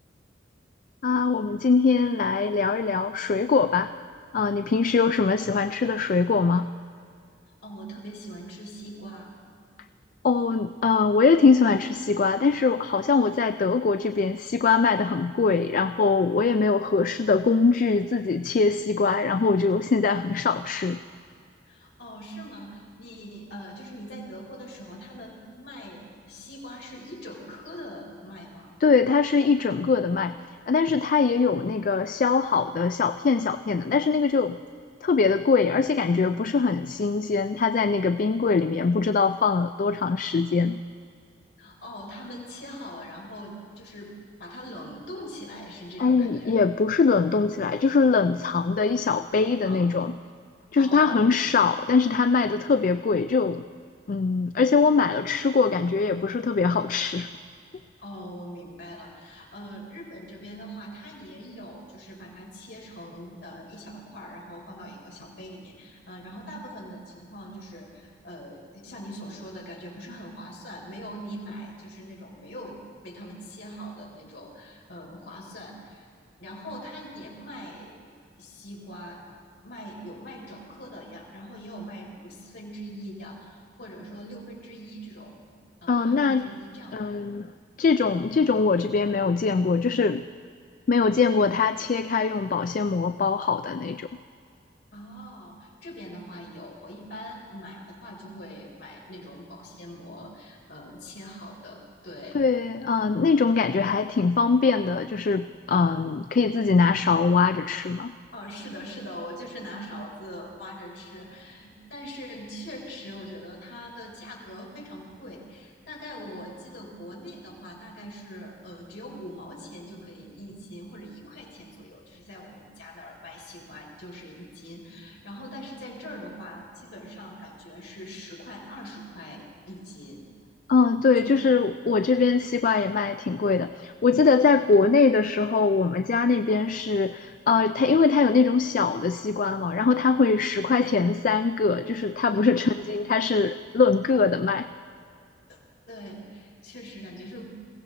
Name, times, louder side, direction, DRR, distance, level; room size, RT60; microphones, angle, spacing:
voice 1, 1.0-3.9 4.3-6.7 10.2-21.0 28.8-30.4 30.7-34.6 35.0-40.8 46.0-50.1 50.7-53.6 54.1-57.3 85.9-86.5 86.9-87.5 87.8-90.2 90.9-94.1 102.3-108.1 130.7-144.7, left 4 dB, 45° left, 10 dB, 0.3 m, -22 dB
voice 2, 7.6-9.3 21.7-28.7 41.6-46.5 49.3-49.9 50.8-51.3 58.0-76.1 76.4-78.0 78.4-79.3 79.6-85.3 85.8-87.1 94.9-102.4 108.3-130.3 131.1-131.5 134.5-134.6 142.6-142.8 145.5-145.6 145.9-147.7, equal, 70° left, -2 dB, 4.3 m, -42 dB
22.0 x 16.5 x 3.9 m, 2.3 s
head